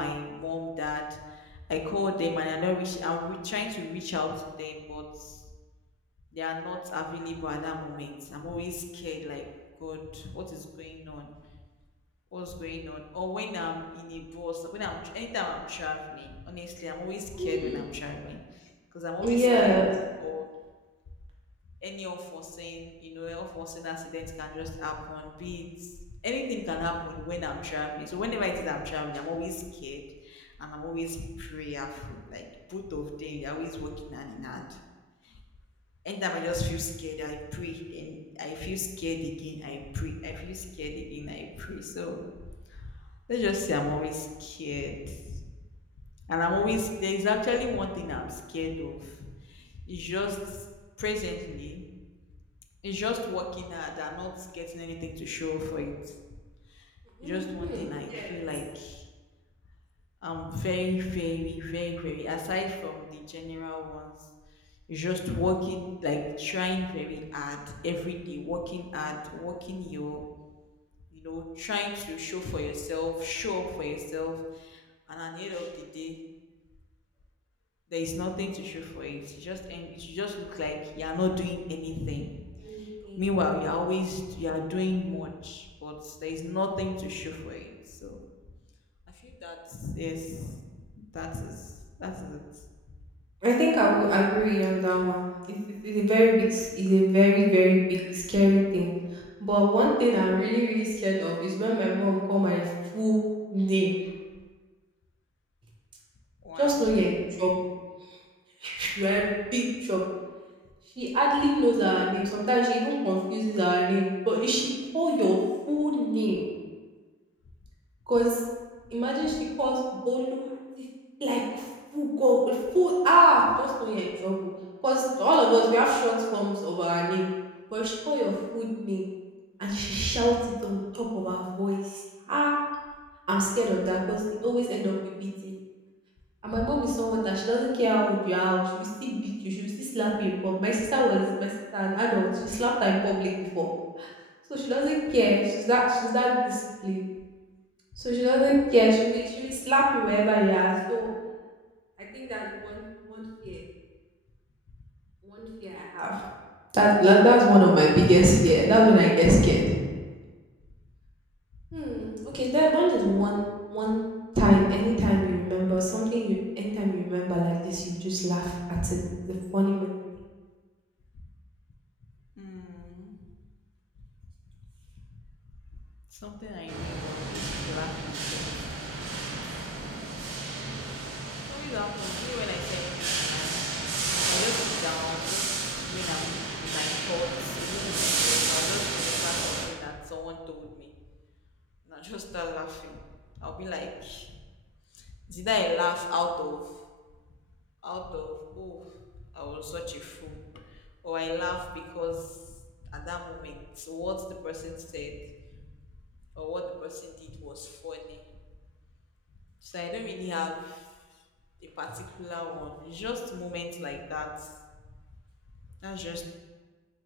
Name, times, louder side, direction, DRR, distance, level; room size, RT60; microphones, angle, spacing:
voice 1, 0.0-5.4 6.3-9.5 9.8-11.3 12.3-18.4 18.9-19.8 20.2-20.5 21.8-25.7 26.2-34.7 36.0-42.2 42.8-42.9 43.3-45.4 46.3-50.6 51.0-51.8 52.8-55.9 56.8-56.9 57.2-59.0 60.2-64.2 64.9-70.2 71.1-74.8 75.1-76.2 77.9-82.3 82.7-82.9 83.2-88.2 89.2-90.6 91.0-91.7 92.0-92.4 106.4-106.8 172.4-173.2 176.2-178.7 181.5-190.9 191.9-193.0 193.4-194.3 195.3-196.6 197.8-198.8 199.3-200.4 201.0-201.7 201.9-202.3 202.9-205.2 206.4-208.2 209.6-210.8 211.8-214.3 215.8-216.2, left 3 dB, 60° left, 5 dB, 0.3 m, -34 dB
voice 2, 17.4-17.8 19.2-19.9 57.2-57.8 58.1-58.4 82.6-83.2 93.4-95.2 95.5-95.6 95.8-103.2 103.5-103.9 106.6-107.6 108.6-110.0 111.0-115.4 115.7-116.5 118.1-118.3 118.9-120.5 120.8-120.9 121.2-121.6 121.9-124.5 124.8-127.3 127.7-129.0 129.6-130.4 130.6-131.8 132.3-132.5 133.3-135.5 136.4-143.7 144.0-144.1 144.5-147.1 148.0-151.1 152.1-153.6 155.2-156.2 156.7-159.6 161.7-164.0 164.4-170.2, equal, 25° right, -2 dB, 0.5 m, -24 dB
sound 1, 176.7-189.7, right 3 dB, 90° right, 0.5 m, -31 dB
3.6 x 2.3 x 2.9 m, 1.4 s
head